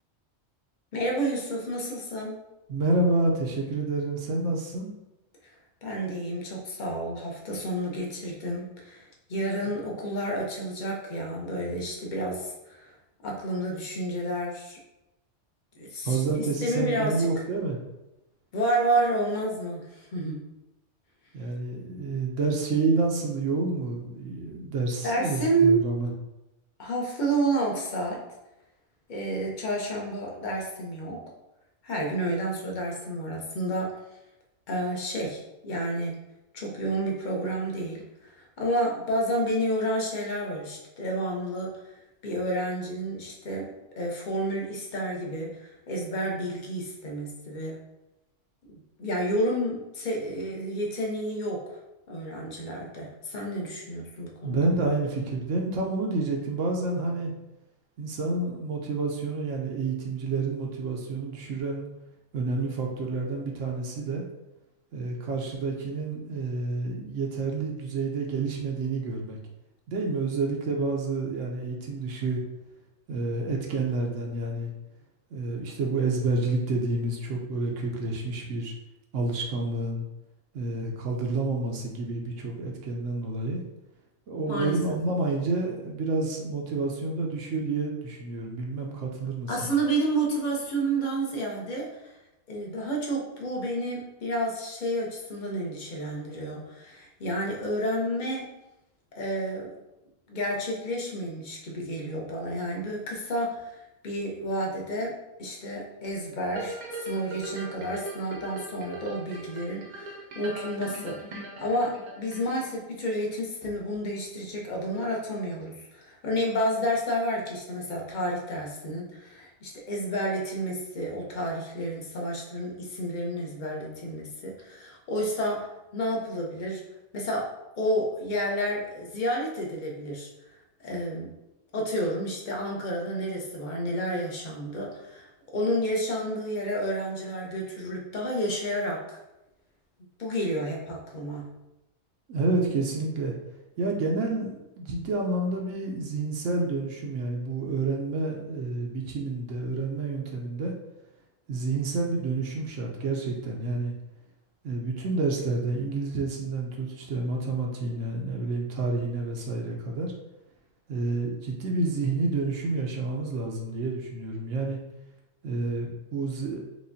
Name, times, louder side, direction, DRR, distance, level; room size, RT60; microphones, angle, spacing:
voice 1, 0.9-2.4 5.4-5.5 5.8-12.9 13.2-14.8 15.8-16.2 16.6-17.3 18.5-20.4 25.0-25.8 26.8-28.2 29.1-31.2 31.8-33.9 34.7-36.2 36.5-41.7 42.2-47.8 48.7-51.8 52.1-54.6 84.5-85.0 89.5-92.1 92.5-98.5 99.1-99.7 100.3-105.1 105.4-126.8 127.1-127.5 127.8-130.3 130.8-131.3 131.7-139.2 140.2-141.5, right 1 dB, 45° left, -1 dB, 0.8 m, -30 dB
voice 2, 2.7-4.9 16.1-17.8 21.3-26.1 54.4-57.3 58.0-61.8 62.3-64.2 64.9-69.4 69.9-72.4 73.1-74.7 75.3-78.7 79.1-80.0 80.5-83.6 84.3-89.7 142.3-143.3 143.8-150.7 151.5-153.9 154.6-160.1 160.9-164.8 165.4-166.6, right 3 dB, 80° right, 0 dB, 0.9 m, -29 dB
sound 1, 106.5-112.8 113.3-113.4, right 1 dB, 50° right, 0.6 m, -40 dB
4.9 x 2.3 x 2.6 m, 0.94 s
omnidirectional pair, 1.3 m